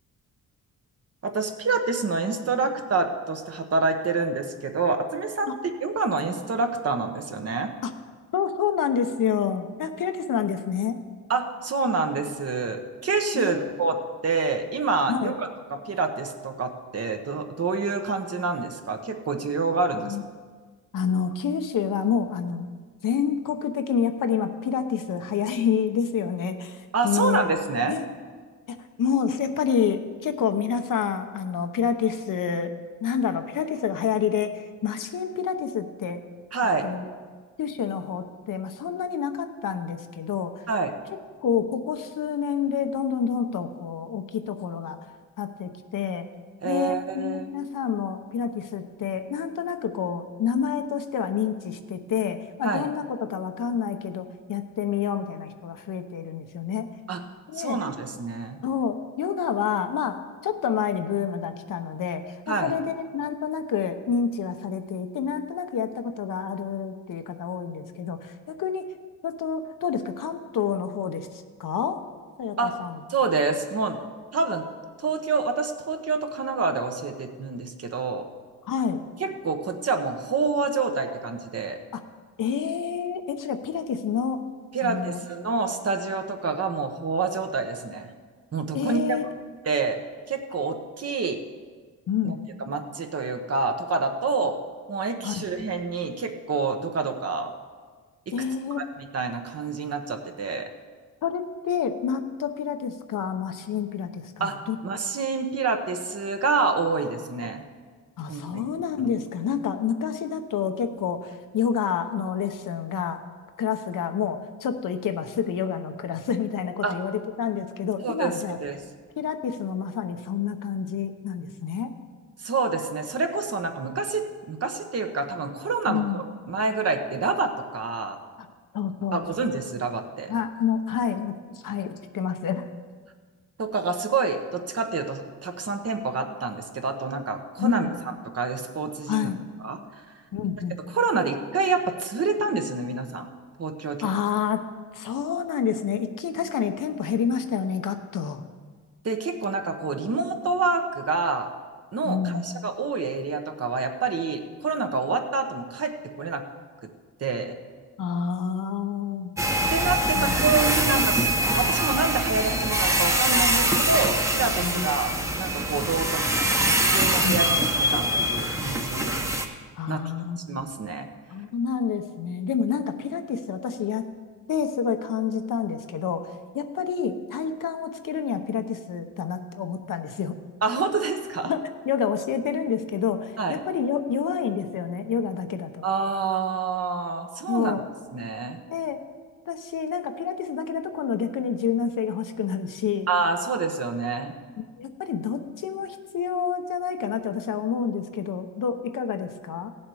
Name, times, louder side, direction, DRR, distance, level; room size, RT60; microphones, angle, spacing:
voice 1, 1.2-5.5 5.8-7.7 11.3-14.0 14.2-20.1 26.9-28.0 36.5-36.9 40.7-40.9 46.6-47.4 52.6-52.9 57.1-57.2 57.5-58.6 62.5-62.7 72.6-72.8 73.1-74.0 74.3-74.7 75.0-78.3 79.2-81.8 84.7-88.1 88.5-89.0 89.6-90.0 90.3-91.4 92.2-92.3 92.6-94.6 94.9-97.5 99.0-100.7 104.4-104.6 104.8-107.6 108.3-108.7 116.8-116.9 118.0-118.8 122.4-128.2 129.1-130.3 133.6-137.9 138.3-139.3 139.6-139.8 140.9-143.3 143.6-144.1 149.0-151.5 151.9-156.4 157.2-157.5 159.7-161.3 161.5-166.3 166.9-167.5 167.8-169.1 169.9-170.0 170.5-171.1 180.6-181.5 183.4-183.6 185.8-187.7 188.1-188.6 193.1-194.3, right 4 dB, 45° right, 6 dB, 1.2 m, -27 dB
voice 2, 8.3-11.0 13.3-13.7 15.1-15.3 20.0-20.2 20.9-22.7 23.0-27.5 27.9-28.0 28.7-32.7 33.0-36.2 36.8-37.1 37.6-40.6 41.4-45.0 45.4-46.3 46.6-56.9 57.5-57.8 58.6-68.9 69.2-72.0 72.4-73.0 78.7-79.0 81.9-82.0 82.4-84.4 84.8-85.2 88.7-89.3 92.1-92.4 95.2-95.4 98.3-98.8 101.2-104.8 108.2-113.2 113.6-118.6 119.2-122.0 125.9-126.2 128.7-129.2 130.3-132.7 137.6-138.0 139.1-139.4 140.3-140.7 144.0-144.7 144.9-148.4 152.0-152.4 158.0-159.7 160.1-160.4 164.6-164.9 167.2-167.4 169.7-170.4 171.3-174.1 174.5-180.4 181.4-185.8 187.5-187.8 188.7-189.0 189.5-193.1 194.8-199.7, left 7 dB, 70° left, 7 dB, 1.0 m, -28 dB
sound 1, 159.4-169.5, right 1 dB, 10° right, 1.0 m, -23 dB
16.5 x 7.4 x 4.8 m, 1.5 s
cardioid pair, 100°, 34 cm